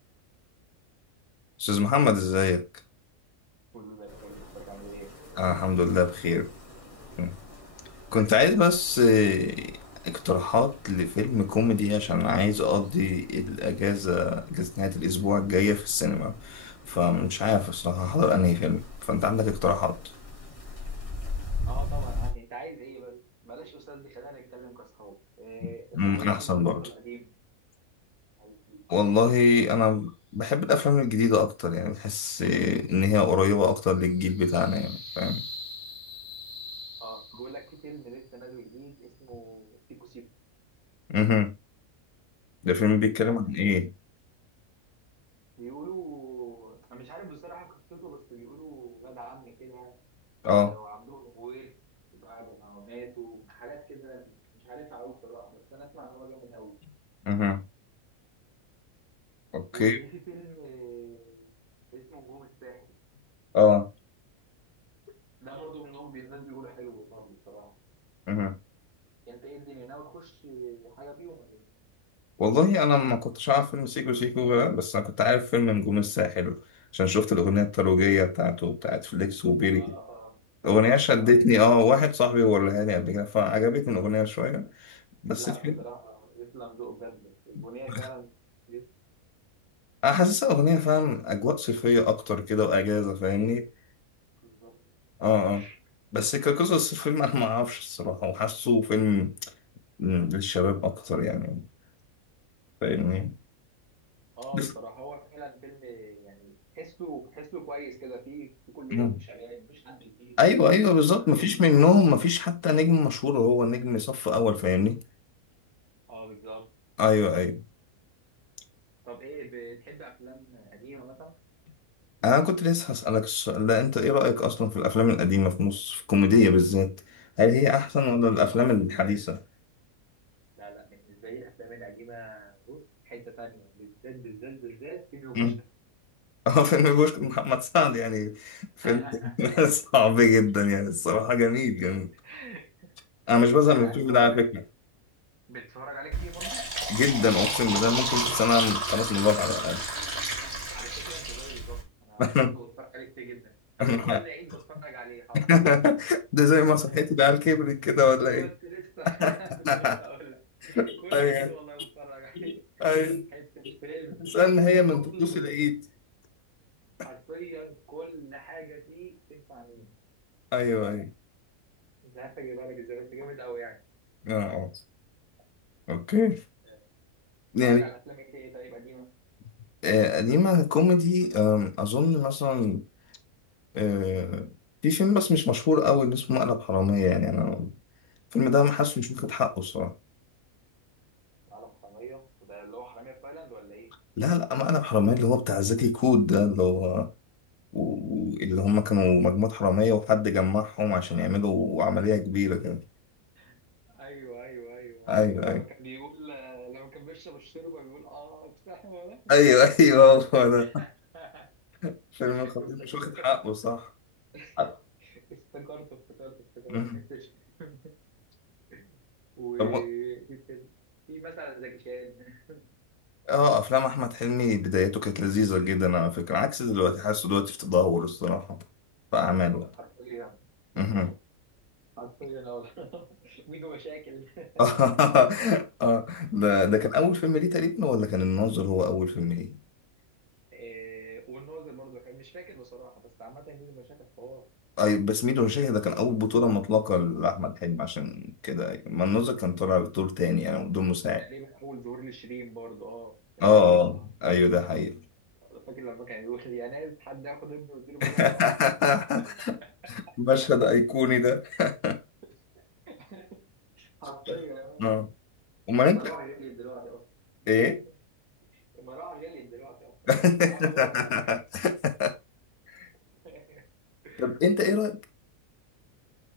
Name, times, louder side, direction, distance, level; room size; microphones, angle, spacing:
voice 1, 1.6-2.6 5.4-6.5 7.2-7.4 8.1-9.7 10.0-20.0 25.6-25.7 25.9-26.8 28.9-35.5 41.1-41.5 42.6-43.9 50.4-50.7 57.3-57.6 59.5-60.0 63.5-63.9 68.3-68.6 72.4-76.6 76.9-79.8 80.6-85.0 85.2-85.8 87.9-88.1 90.0-93.7 95.2-95.6 96.1-99.3 100.0-101.6 102.8-103.3 104.5-104.7 108.9-109.1 110.4-115.0 117.0-117.6 122.2-126.9 127.4-129.4 135.4-135.5 136.5-139.0 139.4-142.1 143.3-144.5 146.9-149.8 152.2-152.5 153.8-154.2 155.3-158.5 159.2-159.4 159.6-160.0 160.7-161.5 162.4-162.5 162.8-163.3 164.3-165.8 170.5-171.1 174.2-174.7 175.9-176.4 177.5-177.9 179.8-182.8 183.7-184.5 184.8-187.7 188.3-189.9 194.2-197.1 197.7-202.8 205.1-205.6 209.3-210.7 211.8-213.9 214.6-214.7 216.7-216.9 219.6-219.8 223.3-228.5 229.1-229.7 230.8-231.1 234.6-239.6 244.8-251.2 253.4-255.0 258.0-259.6 259.9-262.0 264.8-265.1 265.7-266.0 267.5-267.8 270.1-272.1 272.7-272.9 274.2-275.0, left 6 dB, 75° left, 1.5 m, -23 dB
voice 2, 3.7-5.1 21.7-27.3 28.4-28.9 37.0-40.3 43.2-43.3 43.6-43.8 45.6-50.0 50.6-51.8 52.1-56.8 59.7-61.5 61.9-62.9 65.4-67.8 69.3-71.7 79.6-81.3 85.4-88.3 88.7-88.9 94.4-94.8 95.5-95.8 104.4-110.5 111.2-111.6 116.1-116.7 119.0-121.4 130.6-135.5 138.8-139.5 142.2-142.9 143.7-144.4 145.5-146.7 150.7-155.7 156.9-157.0 158.3-160.4 160.7-162.5 162.8-162.9 163.3-164.3 164.9-165.5 167.0-170.0 172.0-173.8 176.6-176.8 177.6-179.1 188.9-189.0 191.5-193.9 202.0-202.1 203.4-203.6 203.9-209.3 210.6-211.5 212.4-213.3 214.3-214.7 215.0-217.3 217.6-217.9 218.7-219.0 219.4-220.7 221.1-222.7 229.7-230.4 230.7-231.1 232.0-234.6 240.5-244.5 251.1-254.0 255.5-258.5 259.1-260.2 262.9-263.4 263.8-264.9 265.7-267.1 267.4-268.0 268.5-270.0 270.4-271.4 273.2-273.6 274.0-274.3, right 4 dB, 75° right, 2.5 m, -43 dB
sound 1, 4.1-22.3, left 2 dB, 20° left, 2.0 m, -39 dB
sound 2, 31.9-37.9, left 3 dB, 50° left, 1.9 m, -43 dB
Fill (with liquid), 146.1-151.8, right 2 dB, 45° right, 3.1 m, -31 dB
8.0 x 4.8 x 3.5 m
omnidirectional pair, 1.5 m